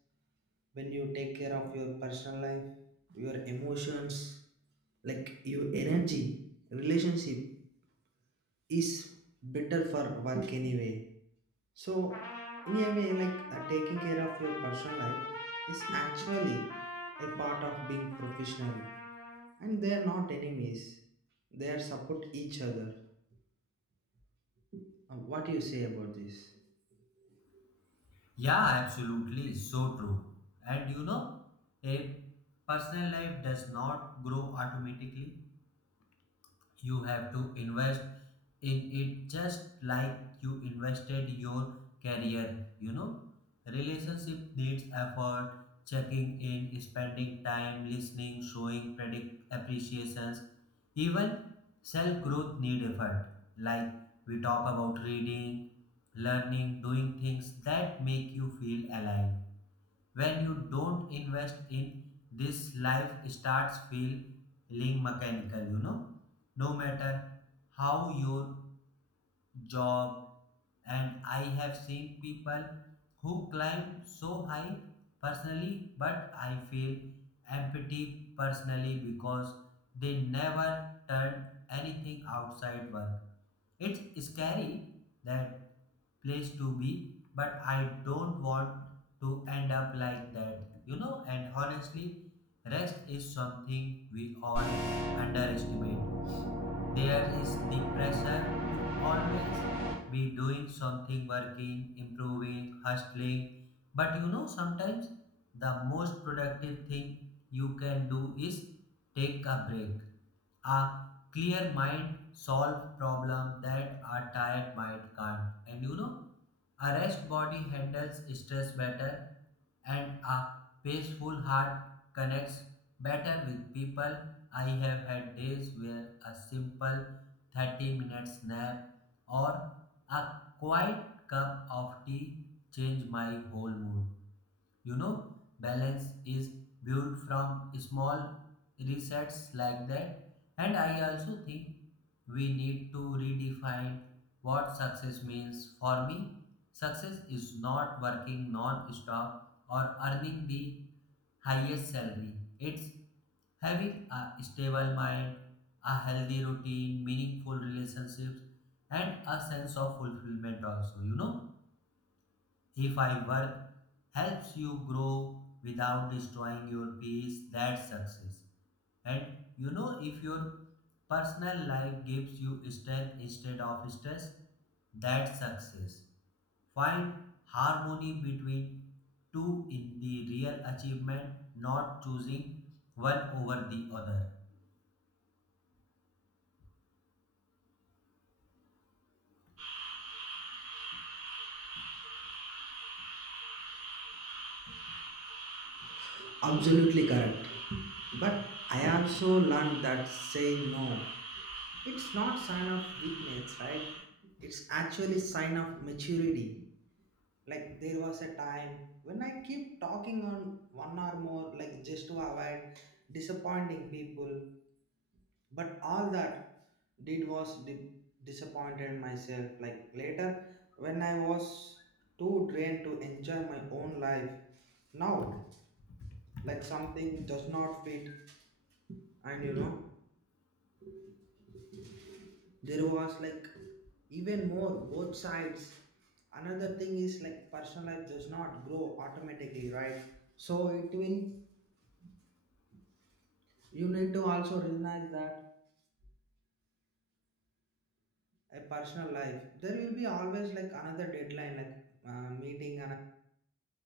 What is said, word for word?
when you take care of your personal life, your emotions, like your energy, relationship is better for work anyway. So in a way, like uh, taking care of your personal life is actually a part of being professional, and they are not enemies, they are support each other. Uh, what do you say about this? Yeah, absolutely, so true. And you know, a personal life does not grow automatically. You have to invest in it just like you invested your career. You know, relationship needs effort, checking in, spending time, listening, showing predict appreciations. Even self growth need effort. Like we talk about reading, learning, doing things that make you feel alive. When you don't invest in this, life starts feeling mechanical, you know. No matter how your job, and I have seen people who climb so high personally, but I feel empty personally because they never turned anything outside work. It's scary that place to be, but I don't want to end up like that, you know. And honestly, rest is something we all underestimate. There is the pressure to always be doing something, working, improving, hustling. But you know, sometimes the most productive thing you can do is take a break. A clear mind solve problem that a tired mind can't. And you know, a rest body handles stress better, and a peaceful heart connects better with people. I have had days where a simple thirty minutes nap or a quiet cup of tea change my whole mood. You know, balance is built from small resets like that. And I also think we need to redefine what success means. For me, success is not working non stop or earning the highest salary. It's having a stable mind, a healthy routine, meaningful relationships, and a sense of fulfillment also. You know, if I work helps you grow without destroying your peace, that's success. And you know, if your personal life gives you strength instead of stress, that's success. Find harmony between two in the real achievement, not choosing one over the other. Absolutely correct. But I also learned that saying no, it's not sign of weakness, right? It's actually sign of maturity. Like there was a time when I keep talking on one or more, like just to avoid disappointing people. But all that did was di- disappointed myself. Like later, when I was too drained to enjoy my own life, now like something does not fit, and you know there was like even more both sides. Another thing is like personal life does not grow automatically, right? So it will, you need to also realize that a personal life there will be always like another deadline, like uh, meeting and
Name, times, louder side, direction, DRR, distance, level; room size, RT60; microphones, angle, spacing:
voice 1, 0.7-2.7 3.1-4.4 5.0-6.3 6.7-7.4 8.7-9.1 9.4-11.0 11.8-12.1 12.7-15.2 15.7-16.6 17.2-18.8 19.6-21.0 21.5-22.9 24.7-24.8 25.1-26.6 195.9-197.8 198.1-198.4 198.7-201.0 201.8-203.8 204.4-206.5 207.5-214.4 215.5-216.4 217.0-217.8 218.2-220.4 220.8-221.8 222.2-224.3 224.9-225.3 226.4-228.4 228.9-229.0 229.2-229.8 230.8-231.1 231.5-232.3 232.6-233.7 234.1-235.8 236.3-240.0 240.4-241.3 243.7-245.4 248.5-251.7 252.0-252.9, right 3 dB, 50° right, 4 dB, 0.4 m, -35 dB
Trumpet, 12.1-19.5, left 3 dB, 15° left, 0.4 m, -42 dB
voice 2, 28.4-30.2 30.6-31.3 31.8-32.2 32.7-35.4 36.8-38.1 38.6-41.7 42.0-43.2 43.7-45.5 45.9-49.2 49.5-50.4 51.0-51.4 51.8-53.2 53.6-53.9 54.3-55.6 56.1-59.4 60.1-61.9 62.3-64.3 64.7-66.0 66.6-67.3 67.7-68.6 69.5-70.2 70.8-72.8 73.2-74.8 75.2-77.1 77.5-79.5 79.9-83.1 83.8-84.8 85.2-85.5 86.2-88.9 89.2-92.1 92.6-94.8 95.1-96.0 96.3-96.4 96.9-99.6 100.1-103.5 103.9-105.1 105.5-107.2 107.5-108.6 109.2-109.9 110.6-111.1 111.3-116.2 116.8-119.2 119.8-120.6 120.8-121.9 122.1-122.6 123.0-127.2 127.5-128.8 129.3-129.7 130.1-132.4 132.7-134.1 134.8-135.3 135.6-136.5 136.8-138.3 138.8-140.2 140.6-141.7 142.3-144.0 144.4-146.3 146.8-149.4 149.7-150.8 151.4-152.9 153.6-155.4 155.8-158.4 158.9-161.4 162.8-163.7 164.1-168.3 169.0-170.5 171.1-174.3 174.9-176.0 176.8-177.2 177.5-178.8 179.3-182.5 183.0-184.3 226.3-226.4, left 3 dB, 90° left, 4 dB, 0.4 m, -35 dB
sound 1, 94.5-99.9, equal, 30° right, 0.9 m, -35 dB
sound 2, 189.6-204.0, right 3 dB, 75° right, 1.0 m, -43 dB
2.8 x 2.0 x 2.7 m, 0.70 s
head